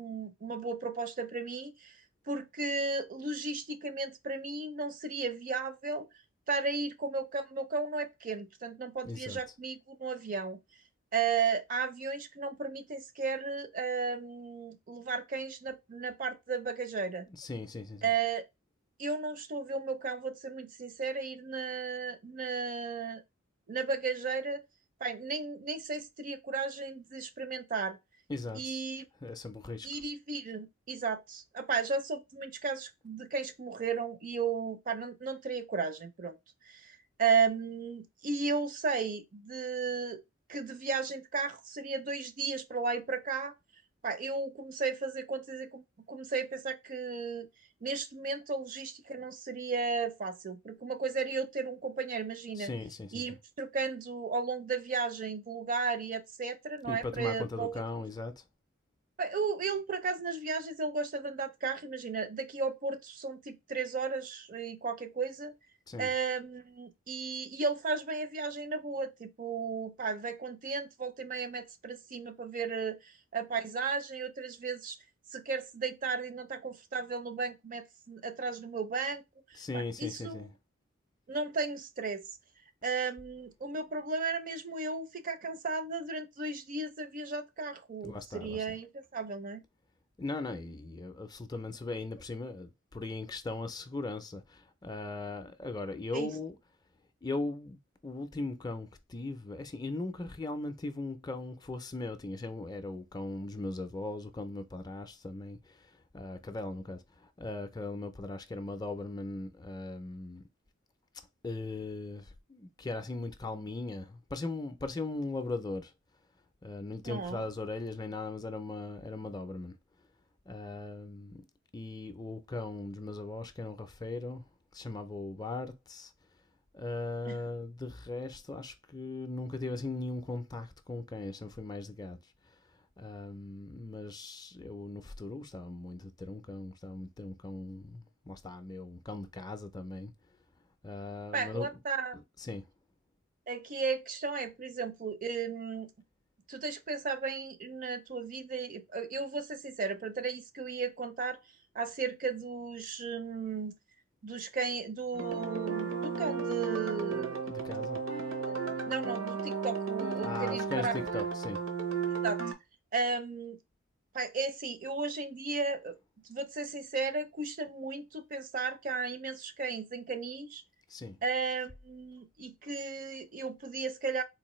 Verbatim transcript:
um- uma boa proposta para mim, porque logisticamente para mim não seria viável estar a ir com o meu cão. O meu cão não é pequeno, portanto não pode viajar Exato. comigo no avião. Ah, há aviões que não permitem sequer ahm, levar cães na, na parte da bagageira. Sim, sim, sim, sim. Ah, eu não estou a ver o meu cão, vou-te ser muito sincera, ir na, na, na bagageira. Pai, nem, nem sei se teria coragem de experimentar. Exato. E É sempre um risco. ir e vir, exato. Epá, já soube de muitos casos de cães que morreram e eu pá, não, não teria coragem, pronto. Um, e eu sei de, que de viagem de carro seria dois dias para lá e para cá. Pá, eu comecei a fazer contas e com- comecei a pensar que neste momento a logística não seria fácil, porque uma coisa era eu ter um companheiro, imagina, Sim, sim, sim, e sim. irmos trocando ao longo da viagem de lugar e etc, não E é? para tomar Para, conta para do o- cão, exato. Pá, eu- ele, por acaso, nas viagens, ele gosta de andar de carro. Imagina, daqui ao Porto são tipo três horas e qualquer coisa. Sim. Ahm, e, e ele faz bem a viagem na boa. Tipo, pá, vai contente, volta e meia, mete-se para cima para ver eh, a, paisagem. Outras vezes, se quer se deitar e não está confortável no banco, mete-se atrás do meu banco. Pá, Sim, sim, sim, isso sim. não tenho stress. Um, o meu problema era mesmo eu ficar cansada durante dois dias a viajar de carro, Lá o que está, lá seria está. impensável, não é? Não, não, e é absolutamente sobre, ainda por cima, por aí em questão a segurança. Ah, agora, É isso. eu, eu, o último cão que tive, é assim, eu nunca realmente tive um cão que fosse meu. Tinha, sempre- era o cão dos meus avós, o cão do meu padrasto também, a cadela no caso, a cadela do meu padrasto que era uma Doberman, ahm, eh, que era assim muito calminha, parecia um, parecia um labrador. Ah, não lhe tinham cortado Oh, as orelhas nem nada, mas era uma, era uma Doberman. Ahm, e o cão dos meus avós, que era um rafeiro, que se chamava o Bart. Ah, de resto, acho que nunca tive assim nenhum contacto com cães, sempre fui mais de gatos. Ahm, mas eu no futuro gostava muito de ter um cão, gostava muito de ter um cão, lá está, meu, um cão de casa também. Ah, pá, mas lá não- está. sim, Aqui é a questão é, por exemplo, hum, tu tens que pensar bem na tua vida. Eu vou ser sincera, para ter isso que eu ia contar acerca dos, hum, dos cães, do, do cão de. de casa. Não, não, do TikTok, o, o Ah, os pequenino cães de barato. TikTok, sim. Exato. Hum, pá, é assim, eu hoje em dia, vou-te ser sincera, custa muito pensar que há imensos cães em canis, Sim. hum, e que eu podia, se calhar,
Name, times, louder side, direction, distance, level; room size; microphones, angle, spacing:
voice 1, 0.0-2.0 2.3-6.1 6.5-10.6 11.1-17.2 18.0-18.4 19.0-23.2 23.7-24.6 25.0-28.0 28.5-29.1 29.8-36.4 36.6-40.2 40.5-43.5 44.0-45.8 46.1-47.5 47.8-52.7 53.1-57.8 59.2-65.5 66.0-75.0 75.3-79.2 79.5-80.5 81.3-82.3 82.8-89.6 96.1-96.3 117.0-117.5 127.3-127.4 141.3-142.2 143.5-145.9 146.5-151.4 151.7-153.7 154.2-157.5 158.4-160.9 162.2-162.4 162.9-163.6 164.1-165.9 166.3-170.6 171.2-174.2, right 4 dB, 40° right, 0.5 m, -34 dB
voice 2, 9.0-9.4 17.3-18.1 28.3-28.8 29.2-29.9 52.5-53.4 56.8-58.4 65.9-66.1 79.5-80.5 88.0-88.7 90.2-96.6 97.2-105.8 106.1-110.4 111.4-115.9 116.6-119.7 120.5-121.4 121.7-124.4 124.7-126.1 126.7-132.2 133.0-140.1 140.8-141.8 142.1-142.6 157.5-158.0 160.2-161.6 170.9-171.2, left 2 dB, 20° left, 0.4 m, -39 dB
sound 1, 155.1-162.5, right 5 dB, 80° right, 0.8 m, -34 dB
3.9 x 2.5 x 3.0 m
head